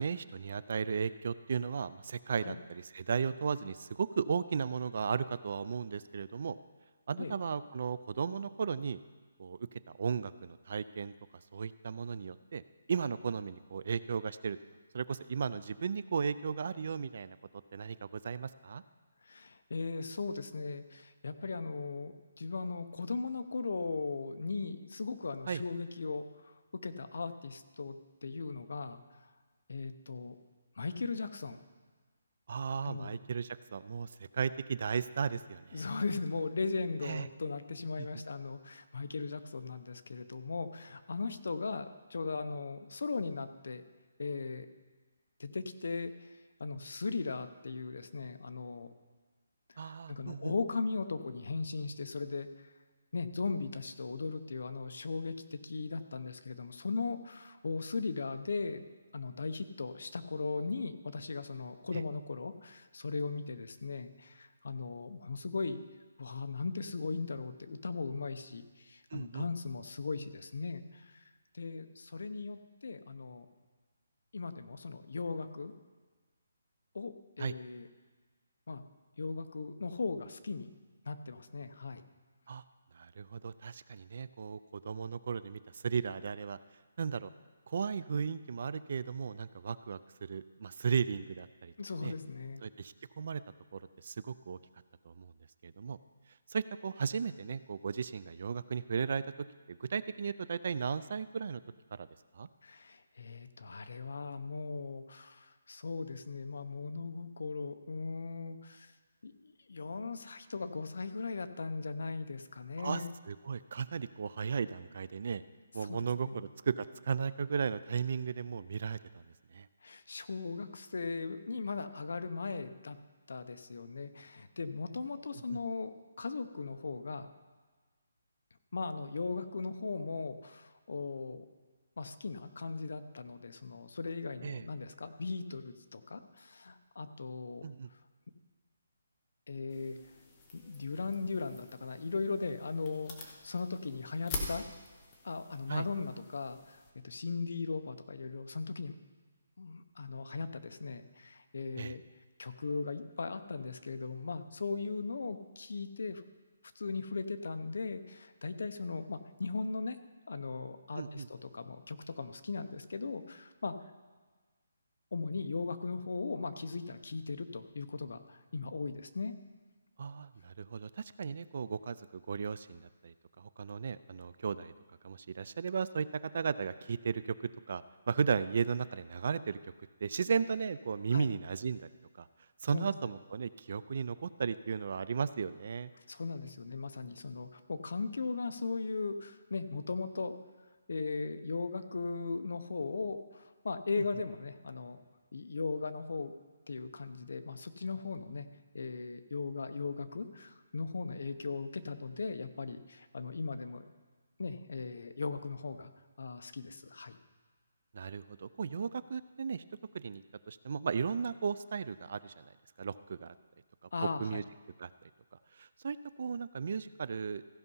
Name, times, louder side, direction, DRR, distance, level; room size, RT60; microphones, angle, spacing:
voice 1, 0.0-6.6 7.1-9.0 9.4-11.1 11.5-12.6 12.9-14.6 14.9-17.4 17.7-18.8 25.5-25.6 32.5-35.8 37.0-37.3 38.0-38.1 49.8-50.5 69.1-69.5 77.4-77.5 82.5-82.6 82.9-86.6 87.0-87.3 87.7-91.7 92.0-92.1 92.6-93.4 93.7-94.6 95.1-95.3 95.6-96.0 96.5-99.2 99.7-101.6 101.9-102.1 102.3-102.5 112.8-115.4 115.7-119.2 119.5-119.7 125.5-125.6 134.4-134.7 137.6-137.9 145.7-145.9 151.8-151.9 160.9-161.3 170.0-174.7 175.0-176.1 176.3-177.4 177.7-179.6 180.0-181.9 182.2-182.3 182.6-185.9 207.9-209.6 209.9-212.4 212.8-213.3 214.2-214.4 214.8-214.9 215.6-217.4, right 6 dB, 45° right, 15 dB, 0.3 m, -35 dB
voice 2, 19.2-29.0 29.7-30.4 30.8-31.6 32.8-33.2 35.7-43.8 44.2-44.7 45.4-46.3 46.6-48.9 49.8-52.7 53.1-58.8 59.1-65.8 66.2-71.2 71.5-73.5 74.3-75.7 76.9-77.9 78.7-78.8 79.2-80.7 81.1-82.0 91.8-92.6 102.6-108.9 109.2-113.1 115.8-116.4 119.8-123.0 123.3-127.3 128.7-131.4 132.0-137.6 139.5-140.0 140.5-144.7 145.2-149.0 149.6-152.0 152.4-156.2 156.8-160.0 160.3-163.8 165.1-169.3 181.1-181.3 182.7-182.8 186.0-190.3 190.9-195.0 195.3-196.3 196.7-198.5 198.7-203.8 204.4-205.9 206.2-207.2 213.9-214.4, left 4 dB, 60° left, 10 dB, 0.7 m, -38 dB
sound 1, 139.7-146.9, left 3 dB, 15° left, 1.0 m, -46 dB
15.5 x 5.5 x 5.5 m, 1.4 s
hypercardioid pair, 175°, 0 cm